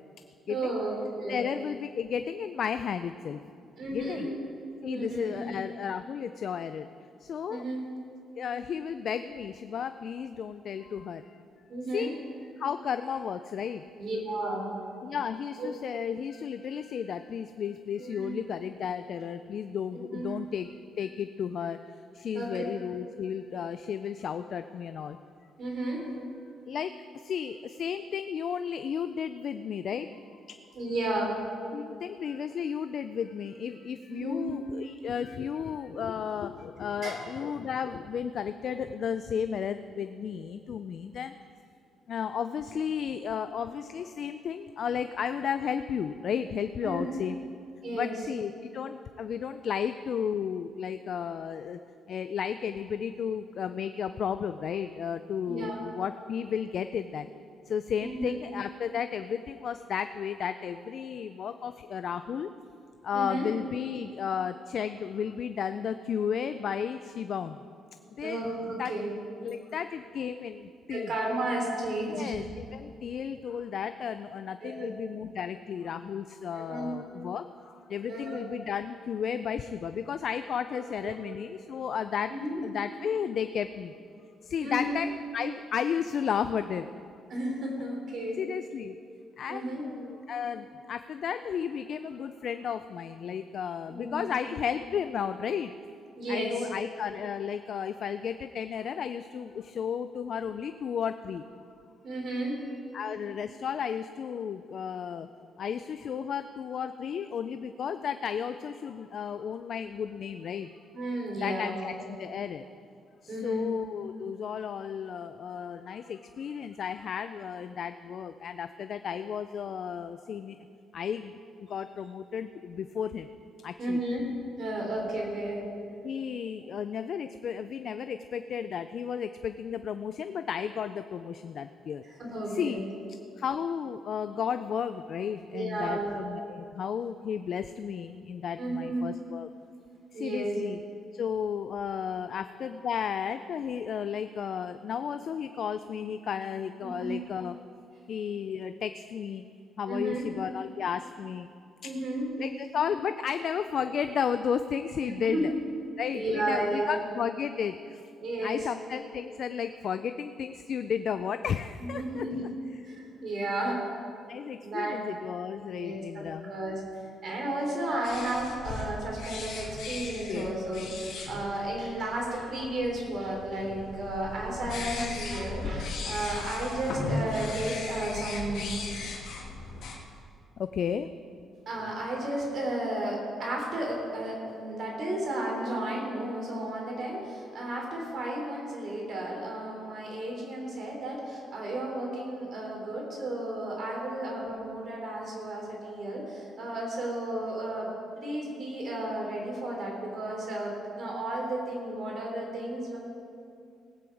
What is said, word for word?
Getting the error will be getting in my hand itself. Getting, see this is uh, uh, Rahul, it's your error. So uh, he will beg me, Shiba, please don't tell to her. See how karma works, right? Yeah, he used to say, he used to literally say that, please, please, please, you only correct that error. Please don't don't take take it to her. She is very Okay. rude. She will uh, she will shout at me and all. Like, see, same thing you only you did with me, right? Same thing previously you did with me. If if you uh, if you uh, uh, you would have been corrected the same error with me to me, then uh, obviously uh, obviously same thing. Uh, like I would have helped you, right? Help you out, same. But see, Yes. we don't we don't like to like uh, uh, like anybody to uh, make a problem, right? Uh, to what we will get in that. So same thing. After that, everything was that way. That every work of uh, Rahul uh, will be uh, checked, will be done the Q A by Shibaun. They that like that it came in The till. karma has Yes, changed. even T L told that uh, no- uh, nothing will be moved directly. Rahul's uh, work, everything will be done Q A by Shiva because I caught his error many. So uh, that that way they kept me. See that time I I used to laugh at it Okay. seriously, and uh, after that he became a good friend of mine. Like uh, because I helped him out, right? I know I Yes. can uh, like uh, if I'll get a ten error, I used to show to her only two or three. Uh, the rest all I used to uh, I used to show her two or three only because that I also should uh, own my good name, right? Mm, That I'm catching the yeah. error. So those all all uh, uh, nice experience I had uh, in that work, and after that I was a senior. I got promoted before him actually. Mm-hmm. Uh, okay, okay. He uh, never expect. We never expected that. He was expecting the promotion, but I got the promotion that year. See Okay. how uh, God worked, right? In that, um, Yeah. how He blessed me in that my first work. Seriously. Yes. So uh, after that, he uh, like uh, now also he calls me. He kind of he call, like uh, he uh, texts me. How are you, Shiba? And all he asked me like this all, but I never forget the, those things he did. Right? We never, Yeah, we can't yeah. forget it. I Yes. sometimes think that like forgetting things you did or what. Yeah, Nice experience it that was, right, yes, of Indra? course. And also, I have uh, such kind of experience Yes. also uh, in last previous work. Like uh, as I am new, uh, I just uh, get uh, some Okay. Uh, I just uh, after uh, that is uh, I'm joined no so on the time uh, after five months later uh, my A G M said that uh, you're working uh, good so I will uh, promote it as you as a T L uh, so uh, please be uh, ready for that because uh, all the thing what are the things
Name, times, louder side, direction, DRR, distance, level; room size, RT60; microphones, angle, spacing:
voice 1, 0.5-1.4 3.8-4.3 4.9-5.5 7.5-7.8 11.7-12.1 14.0-14.7 15.6-15.7 18.0-18.3 19.9-20.4 22.3-22.6 25.6-26.0 30.7-31.3 34.1-34.5 37.0-37.2 46.8-47.1 47.8-48.1 55.5-55.8 58.0-58.3 63.1-63.5 68.2-69.1 70.9-72.4 74.6-75.0 76.5-76.9 78.1-78.4 80.7-81.2 82.3-82.6 84.6-85.0 87.3-88.4 89.5-89.9 93.9-94.3 96.2-96.7 102.0-102.6 110.9-111.7 113.3-113.7 123.8-124.3 124.6-125.6 132.2-132.8 135.5-136.2 138.6-139.1 140.1-140.6 146.8-147.2 149.9-150.3 151.8-152.3 155.0-155.6 156.1-157.0 158.2-158.7 161.8-162.5 162.8-163.8 164.6-165.0 165.6-166.8 167.2-178.7 181.7-197.9 198.2-203.0, right 1 dB, 55° right, -1 dB, 3.9 m, -33 dB
voice 2, 1.3-3.4 3.9-4.3 4.8-6.9 7.2-7.6 8.4-11.4 11.9-12.1 12.6-13.8 15.0-25.2 26.7-30.1 30.5-30.6 31.7-41.4 42.1-47.5 47.9-51.8 52.1-57.3 57.7-62.5 63.0-67.6 68.1-68.4 68.8-68.9 69.4-71.1 72.1-82.3 82.6-83.9 84.4-86.9 88.4-89.0 89.4-95.7 96.3-101.4 102.9-105.3 105.6-110.7 111.4-112.7 113.2-120.6 120.9-121.3 121.6-123.3 123.6-124.0 126.0-132.0 132.5-132.8 133.4-139.5 140.1-140.8 141.1-147.6 148.1-149.4 149.8-151.5 152.4-155.5 156.0-158.1 158.4-162.8 164.3-166.5 170.3-170.5 180.6-181.1, left 7 dB, 60° left, 10 dB, 0.4 m, -33 dB
sound 1, 168.0-180.0, left 3 dB, 80° left, 2.1 m, -37 dB
18.5 x 8.7 x 4.8 m, 2.4 s
cardioid pair, 90°, 0 cm